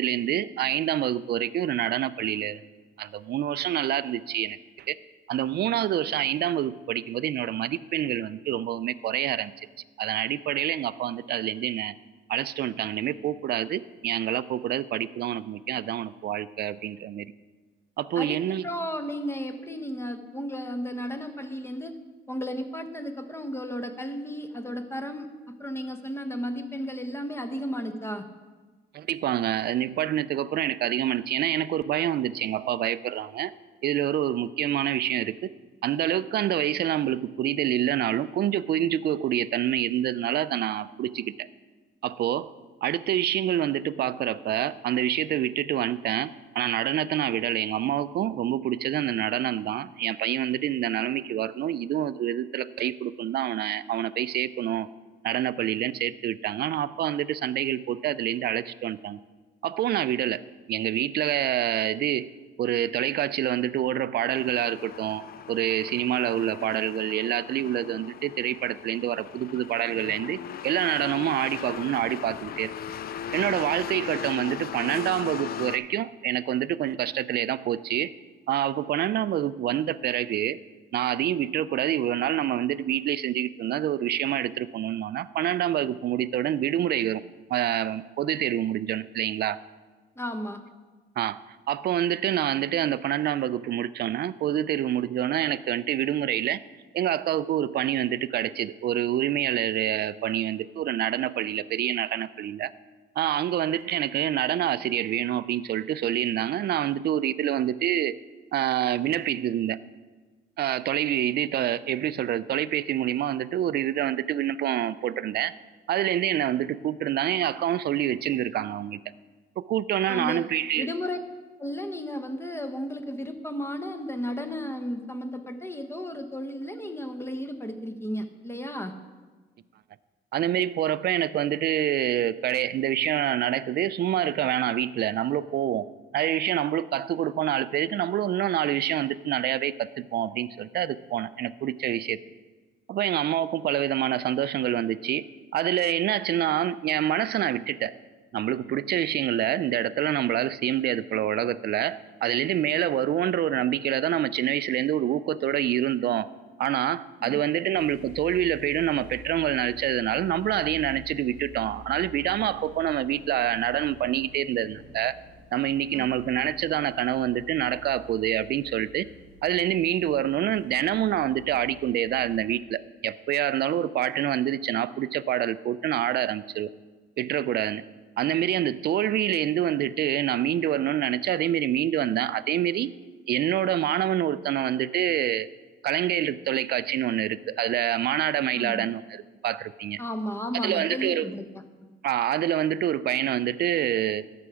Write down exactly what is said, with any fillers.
இருந்து ஐந்தாம் வகுப்பு வரைக்கும் ஒரு நடனப் பள்ளியில இருந்தேன். அந்த மூணு வருஷம் நல்லா இருந்துச்சு எனக்கு. அந்த மூணாவது வருஷம் ஐந்தாம் வகுப்பு படிக்கும்போது என்னோட மதிப்பெண்கள் வந்துட்டு ரொம்பவுமே குறைய ஆரம்பிச்சிருச்சு. அதன் அடிப்படையில எங்க அப்பா வந்துட்டு அதுலேருந்து என்ன அழைச்சிட்டு வந்துட்டாங்க. இனிமே போகக்கூடாது, நீ அங்கெல்லாம் போகக்கூடாது, படிப்பு தான் உனக்கு முக்கியம், அதுதான் உனக்கு வாழ்க்கை அப்படின்ற மாரி. அப்போ என்ன அதுக்கப்புறம் நீங்க எப்படி நீங்க உங்கள அந்த நடன பள்ளியிலேருந்து உங்கள நிப்பாட்டினதுக்கப்புறம் உங்களோட கல்வி, அதோட தரம், அப்புறம் நீங்க சொன்ன அந்த மதிப்பெண்கள் எல்லாமே அதிகமானுச்சா? கண்டிப்பாங்க. அது நிப்பாட்டினதுக்கு அப்புறம் எனக்கு அதிகமானுச்சு. ஏன்னா, எனக்கு ஒரு பயம் வந்துருச்சு. எங்க அப்பா பயப்படுறாங்க. இதுல ஒரு ஒரு முக்கியமான விஷயம் இருக்கு. அந்த அளவுக்கு அந்த வயசுல நம்மளுக்கு புரிதல் இல்லனாலும், கொஞ்சம் புரிஞ்சுக்கக்கூடிய தன்மை இருந்ததுனால, அத நான் புடிச்சுக்கிட்டேன். அப்போ அடுத்த விஷயங்கள் வந்துட்டு பார்க்குறப்ப, அந்த விஷயத்த விட்டுட்டு வந்துட்டேன். ஆனா நடனத்த நான் விடல. எங்க அம்மாவுக்கும் ரொம்ப புடிச்சது அந்த நடனம் தான். என் பையன் வந்துட்டு இந்த நிலைமைக்கு வரணும். இதுவும் ஒரு விதத்துல கை குடுக்குன்னு தான் அவன அவன போய் சேர்க்கணும். நடனப் பள்ளியிலன்னு சேர்த்து விட்டாங்க. ஆனா அப்பா வந்துட்டு சண்டைகள் போட்டு அதுலேருந்து அழைச்சுட்டு வந்துட்டாங்க. அப்பவும் நான் விடல. எங்க வீட்ல இது ஒரு தொலைக்காட்சியில வந்துட்டு ஓடுற பாடல்களா இருக்கட்டும், ஒரு சினிமால உள்ள பாடல்கள் எல்லாத்துலயும் உள்ளது வந்துட்டு திரைப்படத்துலேருந்து வர புது புது பாடல்கள்லேருந்து எல்லா நடனமும் ஆடி பார்க்கணும்னு ஆடி பார்த்துக்கிட்டே இருப்பேன். என்னோட வாழ்க்கை கட்டம் வந்துட்டு பன்னிரண்டாம் வகுப்பு வரைக்கும் எனக்கு வந்துட்டு கொஞ்சம் கஷ்டத்திலே தான் போச்சு. ஆ அப்போ பன்னிரண்டாம் வகுப்பு வந்த பிறகு, நான் அதையும் விட்டுறக்கூடாது. இவ்வளோ நாள் நம்ம வந்துட்டு வீட்லயே செஞ்சுக்கிட்டு இருந்தா, அது ஒரு விஷயமா எடுத்துட்டு போணும்னோன, பன்னிரண்டாம் வகுப்பு முடித்தவுடன் விடுமுறை வரும். ஆ பொதுத் தேர்வு முடிஞ்சோன இல்லைங்களா? ஆமா. ஆ அப்போ வந்துட்டு நான் வந்துட்டு அந்த பன்னிரண்டாம் வகுப்பு முடிச்சோன, பொதுத் தேர்வு முடிஞ்சோன எனக்கு வந்துட்டு விடுமுறையில எங்க அக்காவுக்கு ஒரு பணி வந்துட்டு கிடைச்சது. ஒரு உரிமையாளர் பணி வந்துட்டு ஒரு நடனப் பள்ளியில, பெரிய நடனப் பள்ளியில. ஆ அங்க வந்துட்டு எனக்கு நடன ஆசிரியர் வேணும் அப்படின்னு சொல்லிட்டு சொல்லியிருந்தாங்க. நான் வந்துட்டு ஒரு இதுல வந்துட்டு ஆ விண்ணப்பித்திருந்தேன். அ தொலைவி இது தொ எப்படி சொல்றது? தொலைபேசி மூலியமா வந்துட்டு ஒரு இதுல வந்துட்டு விண்ணப்பம் போட்டிருந்தேன். அதுலேருந்து என்ன வந்துட்டு கூப்ட்டுருந்தாங்க. எங்க அக்காவும் சொல்லி வச்சிருந்திருக்காங்க அவங்ககிட்ட. இப்போ கூப்பிட்டோனே அந்த நானும் போயிட்டு விடுமுறைகள்ல நீங்க வந்து உங்களுக்கு விருப்பமான அந்த நடனம் சம்மந்தப்பட்ட ஏதோ ஒரு தொழில்ல நீங்க உங்கள ஈடுபடுத்திருக்கீங்க இல்லையா? கண்டிப்பாங்க. அந்த மாரி போறப்ப எனக்கு வந்துட்டு கடை இந்த விஷயம் நடக்குது. சும்மா இருக்க வேணாம் வீட்ல. நம்மளும் போவோம். நெறைய விஷயம் நம்மளும் கத்துக் குடுப்போம் நாலு பேருக்கு. நம்மளும் இன்னும் நாலு விஷயம் வந்துட்டு நெறையாவே கத்துப்போம் அப்படின்னு சொல்லிட்டு அதுக்கு போனேன். எனக்கு புடிச்ச விஷயத்துக்கு. அப்ப எங்க அம்மாவுக்கும் பலவிதமான சந்தோஷங்கள் வந்துச்சு. அதுல என்ன ஆச்சுன்னா, என் மனச நான் விட்டுட்டேன். நம்மளுக்கு புடிச்ச விஷயங்கள இந்த இடத்துல நம்மளால செய்ய முடியாது போல உலகத்துல. அதுலேருந்து மேல வருவோன்ற ஒரு நம்பிக்கையில தான் நம்ம சின்ன வயசுலேருந்து ஒரு ஊக்கத்தோட இருந்தோம். ஆனா, அது வந்துட்டு நம்மளுக்கு தோல்வியில போயிடும் நம்ம பெற்றவங்கள் நெனச்சதுனால, நம்மளும் அதையே நெனச்சுட்டு விட்டுட்டோம். ஆனாலும் விடாம அப்பப்போ நம்ம வீட்ல நடனம் பண்ணிக்கிட்டே இருந்ததுனால, நம்ம இன்னைக்கு நம்மளுக்கு நெனச்சதான கனவு வந்துட்டு நடக்கா போகுது அப்படின்னு சொல்லிட்டு, அதுலேருந்து மீண்டு வரணும்னு தினமும் நான் வந்துட்டு ஆடிக்கொண்டே தான் இருந்தேன் வீட்ல. எப்பயா இருந்தாலும் ஒரு பாட்டுன்னு வந்துருச்சுன்னா, புடிச்ச பாடல் போட்டு நான் ஆட ஆரம்பிச்சுருவேன். விட்டுறக்கூடாதுன்னு. அந்த மாரி அந்த தோல்வியிலேருந்து வந்துட்டு நான் மீண்டு வரணும்னு நெனச்சேன். அதே மாரி மீண்டு வந்தேன். அதே மாரி என்னோட மாணவன் ஒருத்தன வந்துட்டு கலைஞர் தொலைக்காட்சின்னு ஒண்ணு இருக்கு. அதுல மானாட மயிலாடன்னு ஒண்ணு இருக்கு. பார்த்திருப்பீங்க. ஆமா, அதுல ஆமாங்க. வந்துட்டு ஒரு கேள்விப்பட்டிருக்கேன். ஆ அதுல வந்துட்டு ஒரு பையன வந்துட்டு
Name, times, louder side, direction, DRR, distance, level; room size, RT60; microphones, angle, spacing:
voice 1, 0.0-2.6 3.0-5.0 5.3-9.5 10.0-11.9 12.3-17.3 18.0-18.6 28.9-33.5 33.8-35.5 35.8-41.5 42.0-42.5 42.8-54.9 55.2-59.2 59.6-60.4 60.7-62.3 62.6-72.7 73.3-78.1 78.5-80.6 80.9-87.2 87.5-89.6 91.2-96.6 96.9-102.7 103.2-108.1 108.5-109.8 110.6-115.5 115.9-119.0 119.6-120.9 130.3-135.9 136.1-142.2 142.9-145.2 145.5-147.9 148.3-156.3 156.6-165.2 165.5-169.1 169.4-176.7 177.2-177.8 178.2-182.9 183.3-185.5 185.8-190.0 190.6-191.2 192.0-194.2, right 11 dB, 55° right, 17 dB, 0.4 m, -26 dB
voice 2, 18.1-21.9 22.3-28.3 90.2-90.6 120.1-120.4 120.8-121.2 121.6-128.9 157.2-157.4 165.9-166.1 188.5-188.9 190.0-191.6, equal, 10° left, 8 dB, 0.9 m, -34 dB
sound 1, 64.3-75.8, left 8 dB, 50° left, 0.4 m, -38 dB
sound 2, 157.7-172.4, left 1 dB, 80° left, 3.1 m, -49 dB
12.0 x 6.9 x 4.8 m, 1.3 s
cardioid pair, 90°, 20 cm